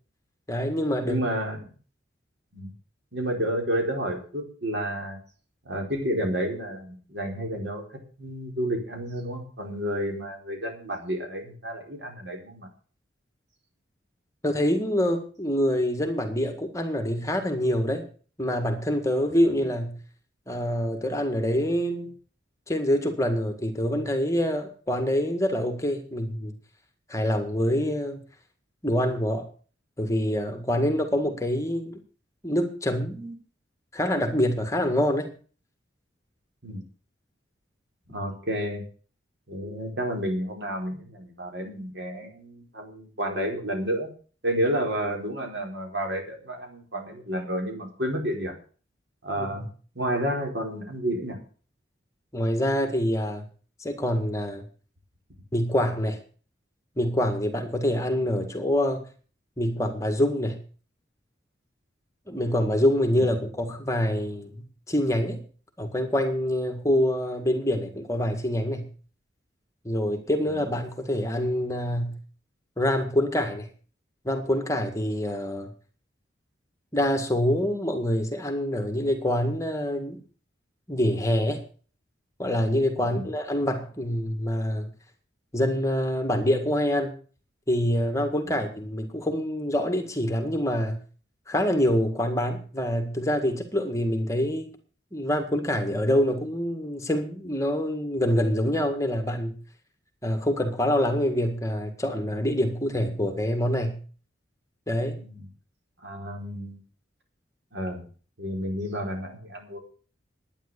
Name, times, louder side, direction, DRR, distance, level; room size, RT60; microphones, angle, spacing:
voice 1, 0.5-1.2 14.4-18.0 18.4-20.0 20.5-22.1 22.7-26.5 27.1-28.2 28.8-29.5 30.0-32.0 32.4-33.4 33.9-35.3 49.4-49.5 52.3-53.4 53.8-54.6 55.5-56.2 57.0-59.0 59.6-60.6 62.3-65.4 65.8-68.9 69.8-72.2 72.8-73.7 74.3-75.7 76.9-80.2 80.9-81.6 82.4-84.9 85.5-87.1 87.7-91.0 91.5-94.7 95.1-99.6 100.2-104.0 104.9-105.2, left 1 dB, 15° left, 5 dB, 1.9 m, -26 dB
voice 2, 1.0-1.6 2.5-2.7 3.1-5.2 5.6-7.8 8.2-12.7 36.6-36.8 38.1-38.8 39.5-44.1 44.4-48.6 49.2-49.7 49.9-51.4 83.0-83.3 88.4-88.6 105.2-105.5 106.0-106.8 107.7-108.0 108.4-109.8, equal, 70° right, 2 dB, 4.4 m, -30 dB
11.0 x 10.0 x 6.9 m, 0.40 s
head